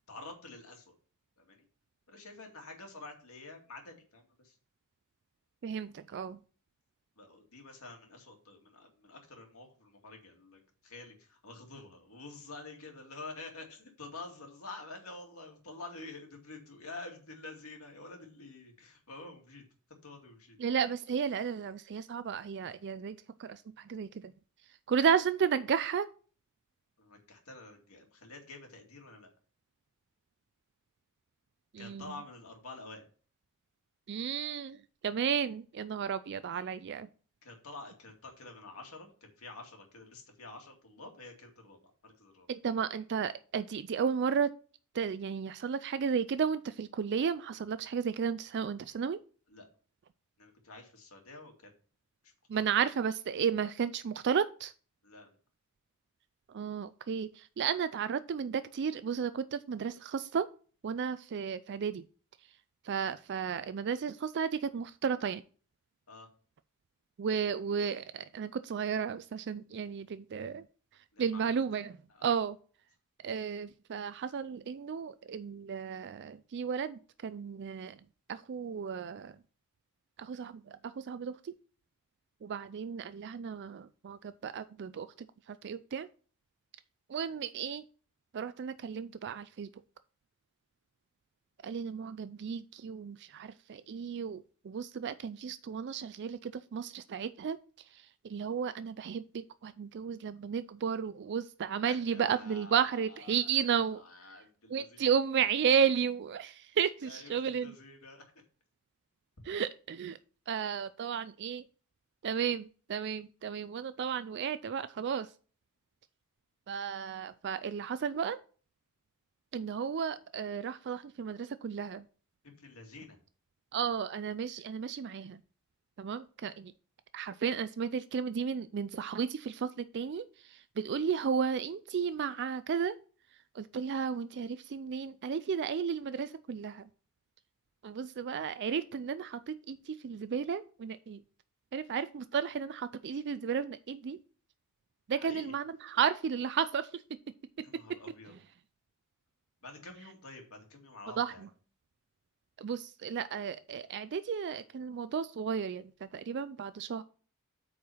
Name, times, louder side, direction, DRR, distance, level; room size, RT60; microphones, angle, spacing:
voice 1, 0.1-0.9 1.4-1.6 2.1-4.6 7.2-19.6 20.0-20.6 27.0-29.3 31.8-33.1 37.4-42.5 49.5-49.7 50.4-51.7 52.2-52.6 55.0-55.3 66.1-66.3 71.1-71.6 72.1-72.4 101.9-105.1 107.0-108.3 122.4-123.2 145.1-145.5 147.6-148.3 149.6-151.5, left 2 dB, 75° left, 2 dB, 2.4 m, -49 dB
voice 2, 5.6-6.4 20.6-24.3 24.9-26.1 31.7-32.1 34.1-37.1 42.5-44.5 44.9-49.2 52.5-54.7 56.5-60.5 60.8-62.0 62.8-65.4 67.2-70.7 71.2-72.6 73.2-78.0 78.3-79.4 80.2-81.5 82.4-85.1 85.5-86.1 87.1-87.8 88.3-89.7 91.6-97.6 97.9-104.0 104.7-107.7 109.5-110.2 110.5-111.6 112.2-115.3 116.7-118.4 119.5-122.0 123.7-125.4 126.0-126.7 127.1-133.0 133.5-136.9 137.8-141.2 141.7-144.2 145.1-147.0 151.2-151.5 152.6-157.0, right 7 dB, 50° right, 13 dB, 0.4 m, -33 dB
8.7 x 4.7 x 5.5 m, 0.39 s
head